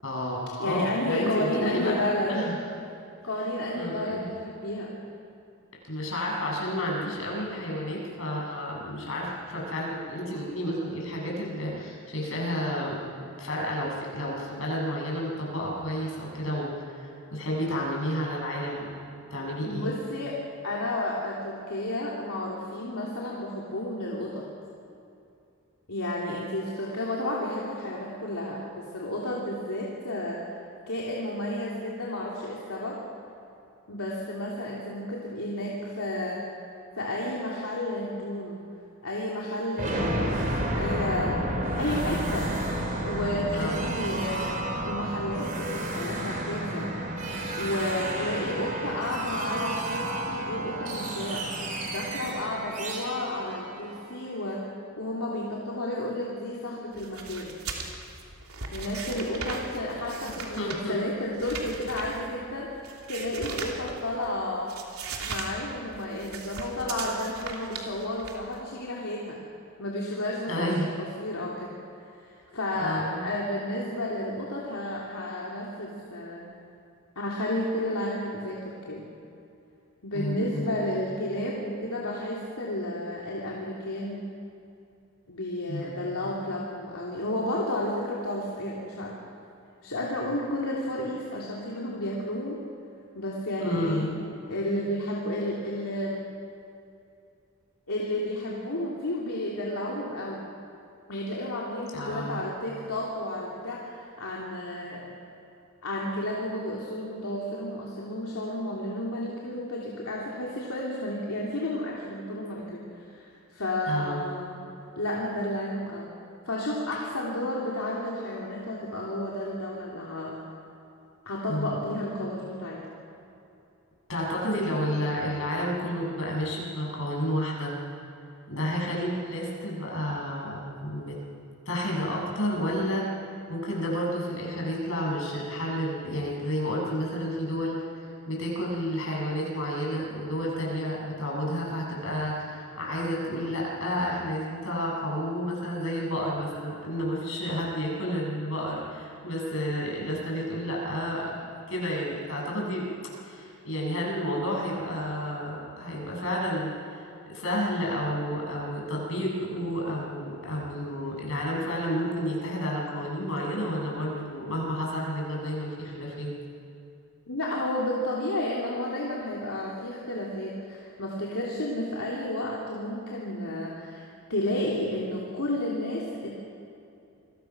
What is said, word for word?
يعني عيني قوانين أي تقريبا. بقى قوانين أنهي بلد اه بتحبيها؟ مش عارفة عشان ما عنديش قوي الحيوانات، فمش عارفة فعلا انتي قوليلي مثلا ايه الحاجات اللي شايفاها فارقة لو في لو في بلد معينة متطبقة كويس او كده و- وتحبي تعمميها على العالم، تعملي ايه؟ بصي، أنا تركيا معروفين مثلا بحبهم للقطط. يعني انتي في تركيا هما طبعا بيحبوا الحيوانات كلها، بس القطط بالذات آه، كائن مميز جدا، معرفش ايه السبب. بس مثلا انت ممكن تبقي هناك في في اي محل هدوم، اي محل لبس، اي اي حتة، اه وتلاقي المحلات متنفذة، وتلاقي قطة قاعدة معاها كرسي، والقطة في الشارع داخلة وقاعدة جوه على الكرسي و... وهما بيطبطبوا عليها، يقولك دي صاحبة المكان. هناك القطط حتى في المسلسلات التركي كده عادي جدا، تلاقي القطط طالعة معاهم، النظام طالعة على بنات هما بيصوروا، محدش يجي ناحيتها، ما بيشوفهاش مثلا في ايوه التصوير أو كده. اه فبالنسبة للقطط ه- هنفذ، هخلي كل العالم يبقى زي تركيا. بالنسبة أمم، للكلاب وكده، بحس ال- الأمريكان بيدلعوا كلابهم قوي. هو برضه على فكرة بتوع الف... يعني مش ع- مش قادرة أقول كل الفار ايست عشان في منهم بياكلوهم، بس يعني ايه، أمم، اللي بيحبوا اللي, اللي, اللي بيحبوهم فيهم بيدلعوهم قوي. يعني تلاقيهم عاملين فيديوهات اه على تيك توك وعلى البتاع عن عن كلاب هما بيقصوا ضوافرهم، قاصين لهم شعرهم، وعاملين لهم مانيكير وباديكير. عارفة تحسي شوية مش مانيكير، يعني في منهم اكشلي بيحطوا لهم مانيكير. ف اه لا، مدلعينهم قوي. فشوف احسن دول بتعالج الحيوانات، وهتبقى هو ده الدولة اللي ه... هطبق أمم. بيها القوانين بتاعتها. تعتقدي لو ال- العالم كله بقى ماشي بقوانين واحدة، ده هيخلي الناس تبقى متحدة أكتر، ولا ممكن ده برضو في الآخر يطلع مش الحل ال- يعني زي ما قلتي مثلا في دول بتاكل حيوانات معينة ودول تانية بتعبدها، فهتبقى عايزة تقول لأ احنا عايزين نطلع قانون مثلا زي البقر مثلا إن مفيش حد ياكل البقر، بس ناس تانية تقول لأ كده. يعني تعتقدي يعني هل الموضوع هيبقى هيبقى فعلا سهل او او تطبيقه او او انه العالم فعلا ممكن يتحد على قوانين معينة، ولا برضو مهما حصل هتفضل دايما في خلافات؟ لا، هو بالطبيعي ان هو دايما هيبقى فيه اختلافات. ما افتكرش ان في اي وقت ممكن آه، تلاقي ان كل الناس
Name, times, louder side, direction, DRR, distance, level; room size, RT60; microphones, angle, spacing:
voice 1, 0.0-1.9 2.3-2.5 3.7-4.3 5.9-13.0 13.4-18.9 19.3-19.9 43.5-43.9 60.6-60.9 70.5-70.9 72.8-73.2 80.1-80.8 85.7-86.0 93.6-94.2 101.9-102.4 113.9-114.2 121.5-121.8 124.1-127.7 128.5-131.2 131.7-133.0 133.5-151.3 151.7-152.8 153.2-166.3, equal, 65° left, -3 dB, 7.6 m, -31 dB
voice 2, 0.6-2.4 3.2-4.9 19.6-24.5 25.9-30.5 30.9-33.0 33.9-36.4 37.0-38.6 39.0-41.4 41.8-42.5 43.0-44.6 44.8-46.9 47.5-51.5 51.9-54.6 55.0-57.5 58.7-64.7 65.2-69.4 69.8-71.8 72.2-76.4 77.1-79.0 80.0-84.3 85.3-89.2 89.8-92.6 93.1-94.1 94.5-96.3 97.9-100.4 101.1-105.1 105.8-114.6 115.0-116.1 116.4-120.4 121.2-122.8 147.4-147.6 167.3-174.0 174.3-176.3, left 1 dB, 85° left, -4 dB, 3.1 m, -32 dB
Dramatic piano, 39.8-54.5, right 1 dB, 40° right, 3.7 m, -31 dB
sound 1, 56.9-64.3 64.6-65.5 65.8-68.6, right 4 dB, 90° right, 3.2 m, -38 dB
28.0 x 22.0 x 6.1 m, 2.7 s
head